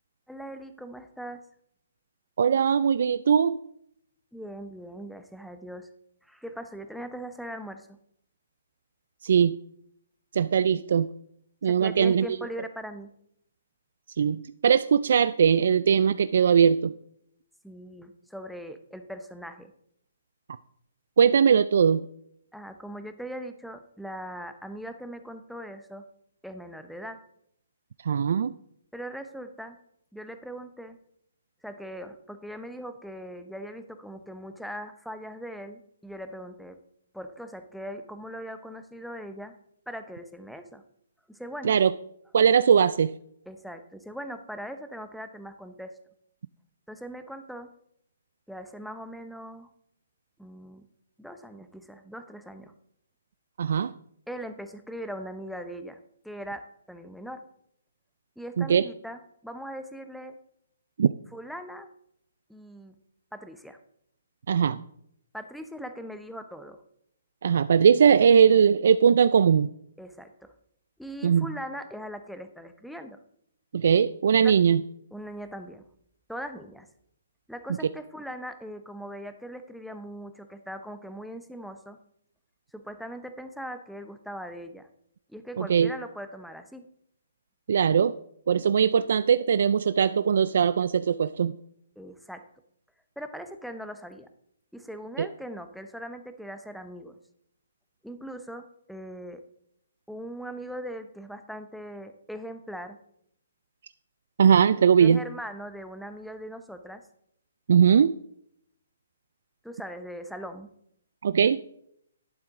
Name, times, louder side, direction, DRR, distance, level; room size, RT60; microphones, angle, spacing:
voice 1, 0.3-1.4 4.3-5.9 6.2-7.9 11.7-13.1 17.6-19.7 22.5-26.1 26.4-27.2 28.9-29.8 30.1-31.0 31.6-36.8 37.1-39.5 39.9-40.8 41.3-41.8 43.5-45.9 46.9-47.7 48.5-49.7 50.4-50.8 51.2-52.7 54.3-56.0 56.2-57.4 58.4-60.4 61.3-61.9 62.5-63.0 63.3-63.8 65.3-66.8 70.0-70.5 71.0-73.2 74.4-74.5 75.1-75.8 76.3-76.9 77.5-82.0 82.7-84.9 85.3-86.8 92.0-92.4 93.2-94.3 94.7-97.2 98.0-99.4 100.1-103.0 104.6-104.7 105.0-107.0 109.6-110.7, equal, ahead, 8 dB, 0.7 m, -40 dB
voice 2, 2.4-3.6 9.2-9.6 10.3-11.1 11.6-12.3 14.2-16.9 21.2-22.1 28.0-28.5 41.6-41.9 42.3-43.1 53.6-53.9 58.6-58.8 61.0-61.1 64.5-64.8 67.4-69.7 71.2-71.5 73.7-74.8 85.6-85.9 87.7-88.1 88.5-91.5 95.2-95.3 104.4-105.2 107.7-108.1 111.2-111.6, right 7 dB, 65° right, 14 dB, 0.3 m, -20 dB
11.5 x 8.7 x 3.6 m, 0.72 s
hypercardioid pair, 145°, 0 cm